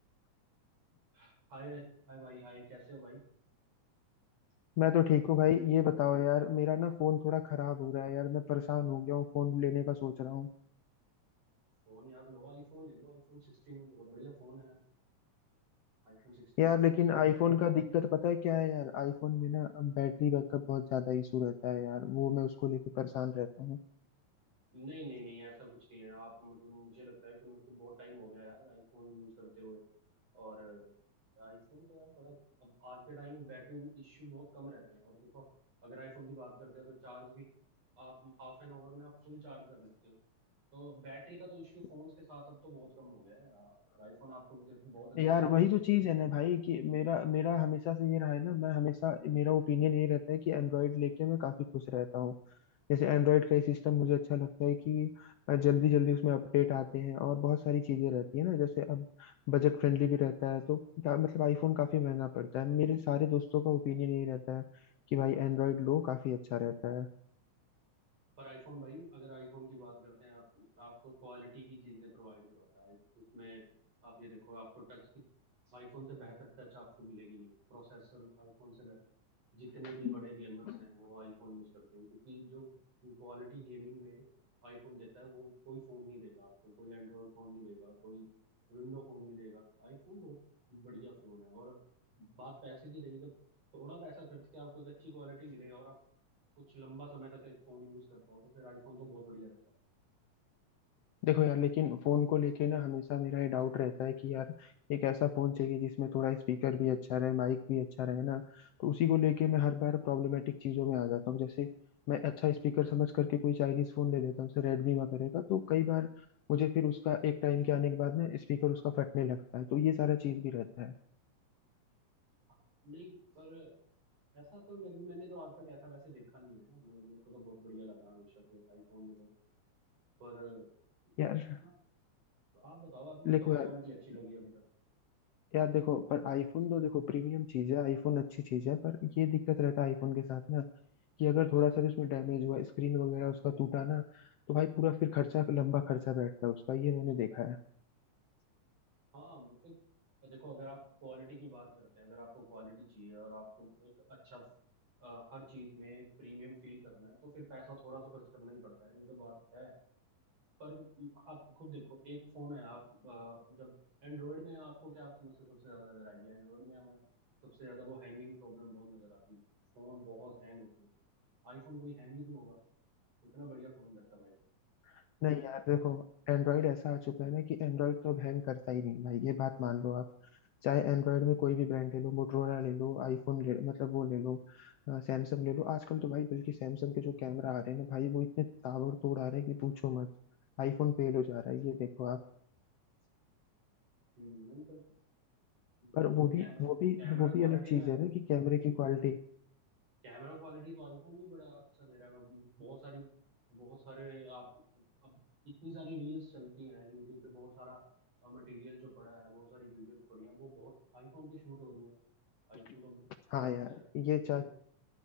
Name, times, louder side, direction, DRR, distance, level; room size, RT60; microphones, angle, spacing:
voice 1, 1.1-3.2 11.9-14.8 16.0-16.9 24.7-29.8 30.3-30.9 31.4-35.4 35.8-37.5 38.0-40.2 40.7-45.5 68.4-73.0 73.3-73.6 74.0-75.1 75.7-79.0 79.5-82.7 83.0-84.2 84.6-88.3 88.7-90.4 90.7-91.8 92.2-93.3 93.7-96.0 96.6-99.6 122.5-122.6 122.8-123.7 124.3-129.3 130.2-130.7 131.6-131.7 132.5-134.5 149.1-149.8 150.2-154.4 155.0-159.7 160.6-163.7 164.0-167.0 167.4-169.4 169.7-170.9 171.4-172.6 173.2-174.3 194.2-194.8 195.8-195.9 196.4-196.6 197.0-198.0 200.0-203.1 203.5-205.2 205.4-207.8 208.2-211.9 212.5-213.0 213.6-213.9 214.2-214.5, right 1 dB, 60° right, -2 dB, 8.4 m, -50 dB
voice 2, 4.8-10.5 16.6-23.8 45.2-52.3 52.9-64.8 65.1-67.1 80.0-80.2 80.7-80.8 101.2-111.7 112.1-120.9 131.2-131.6 133.3-133.7 135.5-140.7 141.2-147.6 174.9-180.1 180.6-190.1 190.6-192.2 195.9-199.2 213.3-214.4, left 11 dB, 75° left, 8 dB, 1.5 m, -32 dB
14.0 x 12.0 x 4.8 m, 0.64 s
omnidirectional pair, 3.4 m